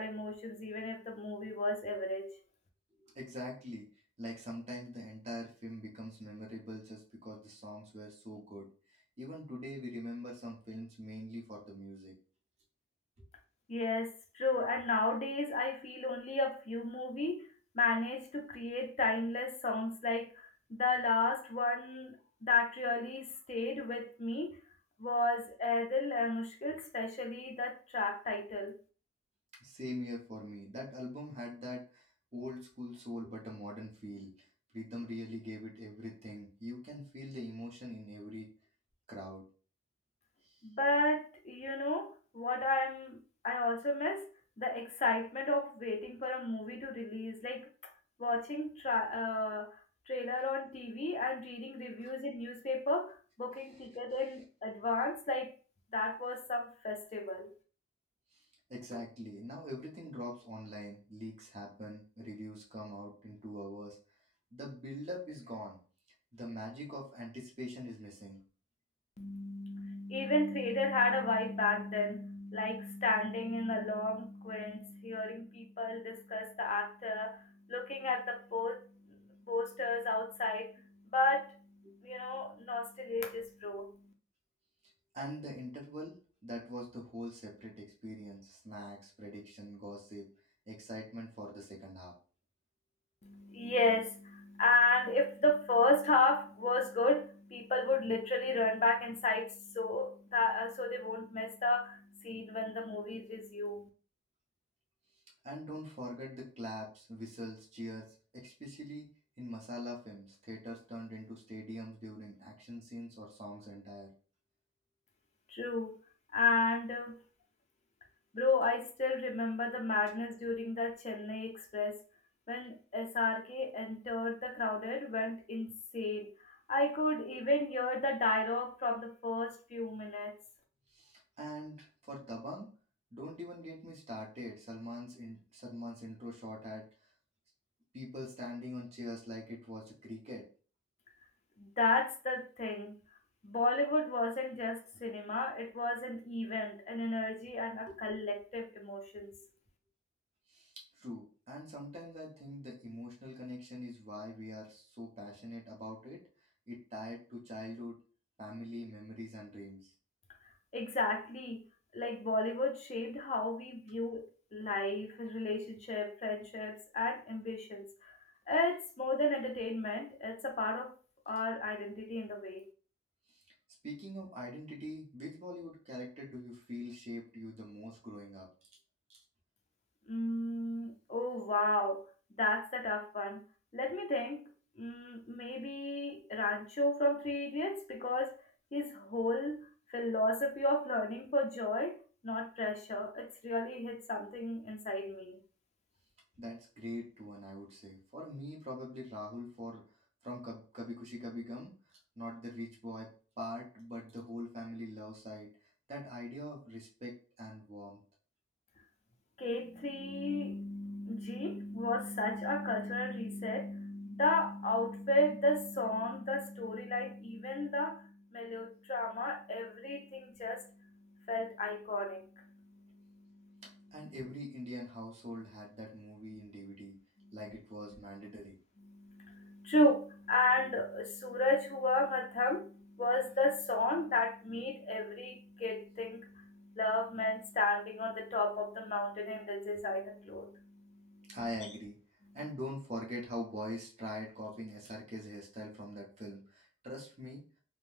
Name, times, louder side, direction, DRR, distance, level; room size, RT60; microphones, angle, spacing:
voice 1, 0.0-2.3 13.7-17.5 17.7-22.2 22.4-24.6 25.0-28.7 40.6-44.3 44.6-47.7 48.2-49.8 50.1-55.5 55.9-57.5 69.2-78.8 79.1-79.2 79.5-80.7 81.1-81.5 82.0-83.9 93.2-103.8 115.5-116.0 116.3-117.2 118.3-122.0 122.5-125.7 125.9-130.3 141.6-143.0 143.4-149.3 160.7-161.6 161.9-164.2 164.5-168.2 168.5-170.9 171.3-172.6 180.1-182.0 182.4-183.4 183.7-184.5 184.8-188.4 188.7-192.0 192.2-195.4 209.4-220.7 221.3-222.5 223.4-223.6 228.9-241.3, left 2 dB, 35° left, 3 dB, 0.4 m, -33 dB
voice 2, 3.0-3.9 4.2-12.1 29.6-34.5 34.7-38.5 39.1-39.4 40.4-40.6 52.0-52.1 53.6-53.9 58.3-58.4 58.7-64.0 64.5-65.8 66.3-68.4 81.8-81.9 85.1-90.3 90.7-92.1 105.4-109.1 109.4-114.1 130.9-132.7 133.1-136.9 137.9-140.4 147.9-148.3 149.2-149.3 150.5-156.2 156.7-158.0 158.4-159.9 173.3-173.4 173.8-178.5 179.1-179.2 196.4-199.8 200.2-205.5 205.9-208.0 223.6-226.9 227.3-228.5 241.3-242.0 242.3-247.4, left 1 dB, 35° right, -1 dB, 0.6 m, -44 dB
2.6 x 2.0 x 3.1 m, 0.38 s
head